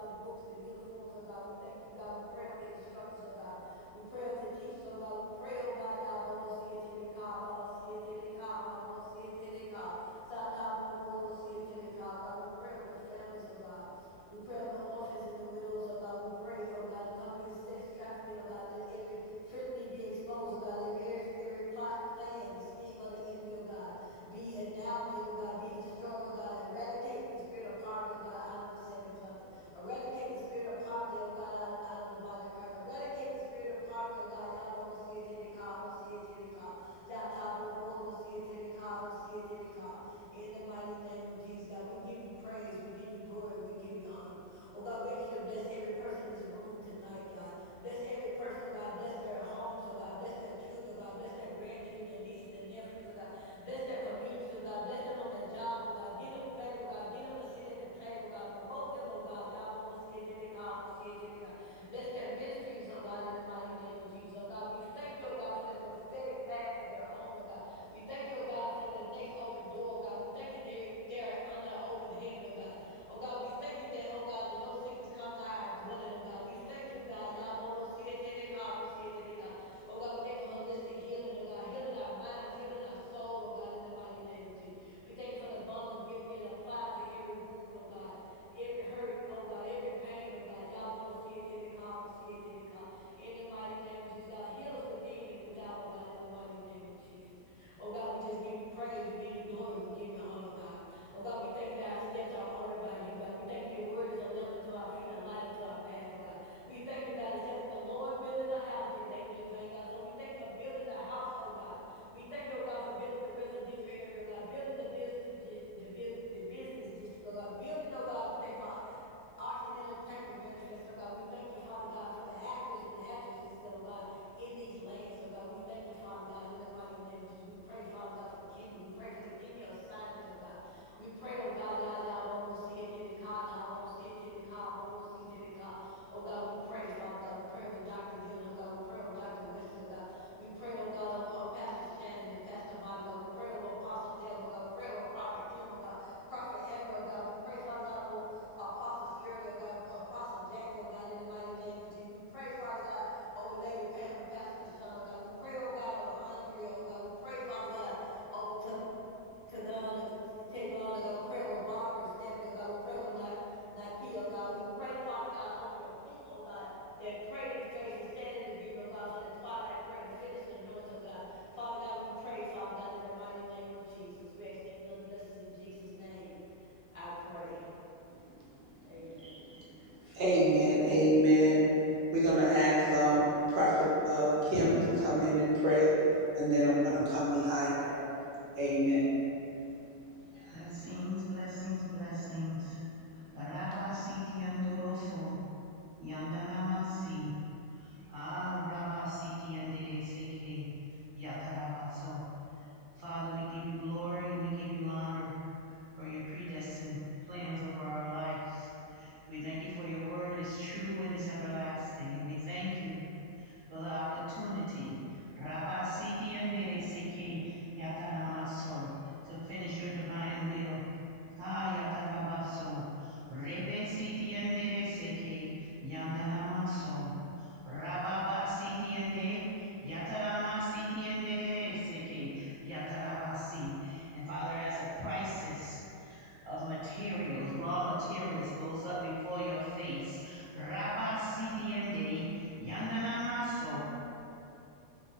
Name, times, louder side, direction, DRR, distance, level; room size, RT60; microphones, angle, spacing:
voice 1, 0.0-9.9 10.3-13.8 14.3-119.0 119.4-158.8 159.5-160.1 160.5-163.3 163.7-166.7 167.0-176.4 176.9-177.7 178.8-179.6 180.0-180.2, equal, 65° left, -12 dB, 0.3 m, -42 dB
voice 2, 180.1-181.7 182.1-183.3 183.5-185.9 186.4-188.0 188.6-189.1, equal, 55° right, -7 dB, 0.7 m, -27 dB
voice 3, 190.3-192.8 193.3-195.4 196.0-197.3 198.1-200.6 201.1-202.2 203.0-205.3 206.0-207.0 207.3-213.0 213.4-218.9 219.2-220.8 221.4-227.1 227.4-243.8, equal, 80° right, -10 dB, 1.1 m, -37 dB
3.0 x 2.1 x 2.6 m, 2.8 s
omnidirectional pair, 1.6 m